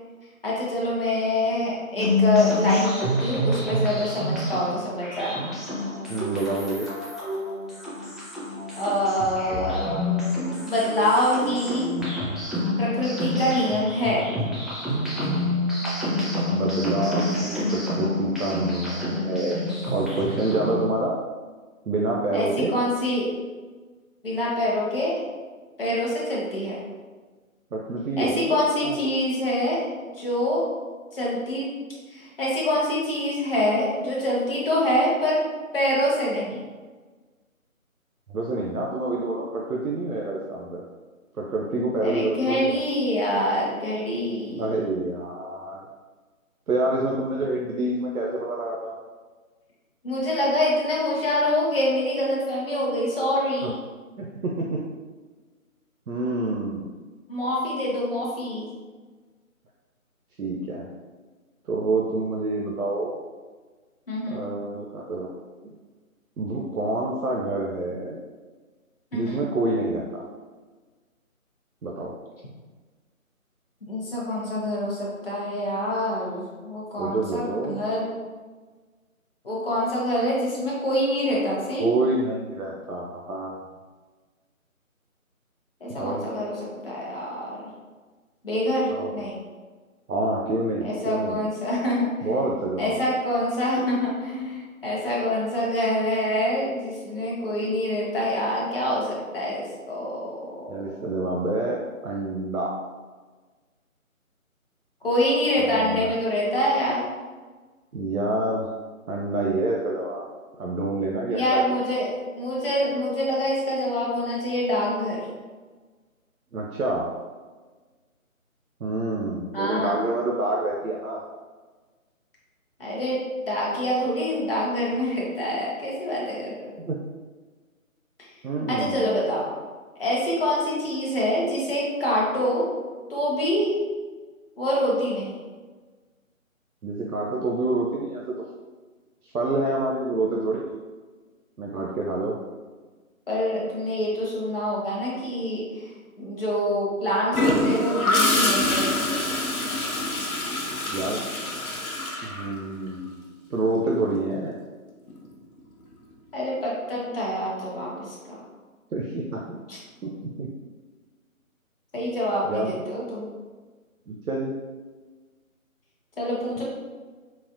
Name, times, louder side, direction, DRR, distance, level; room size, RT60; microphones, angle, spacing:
voice 1, 0.4-5.5 8.8-11.9 12.8-14.3 22.3-23.3 24.2-25.2 25.8-26.8 28.2-29.8 30.1-30.7 31.1-31.7 32.1-35.4 35.7-36.6 42.0-44.6 50.0-53.8 57.3-58.7 64.1-64.4 69.1-69.4 73.9-78.1 79.4-81.8 85.8-86.6 86.8-87.7 88.4-89.4 90.8-92.1 92.8-100.7 105.0-107.1 111.3-115.3 119.5-119.9 122.8-126.7 128.7-129.5 130.0-132.6 133.1-133.8 134.6-135.4 143.3-148.9 156.3-158.4 159.7-159.8 161.9-163.3 166.2-166.6, left 1 dB, 40° left, -5 dB, 0.7 m, -26 dB
sound 1, 2.0-20.8, left 1 dB, ahead, 0.4 m, -27 dB
voice 2, 6.1-6.9 9.5-9.7 16.5-19.6 19.9-21.2 21.9-22.8 27.7-29.1 38.3-40.8 41.4-42.8 44.5-45.8 46.7-49.0 53.6-53.7 54.2-54.8 56.1-56.9 60.4-60.9 61.6-63.2 64.3-65.3 65.6-65.7 66.4-68.2 69.1-70.2 71.8-72.1 77.0-77.8 81.8-83.5 85.9-86.2 88.9-89.2 90.1-91.4 92.2-93.0 100.7-102.7 105.6-106.1 107.9-108.7 109.1-110.2 110.6-111.8 116.5-117.1 118.8-121.2 126.8-127.0 128.4-129.0 136.8-138.3 139.2-140.7 141.6-142.4 150.9-151.2 152.2-153.2 153.5-154.6 158.9-159.6 160.0-160.5 162.5-162.8 164.1-164.6, right 2 dB, 80° right, -2 dB, 0.6 m, -27 dB
Gurgling / Toilet flush, 147.3-153.1 155.1-155.3, left 1 dB, 75° left, 0.8 m, -25 dB
4.0 x 2.1 x 2.6 m, 1.4 s
figure-of-eight pair, 160°, 42 cm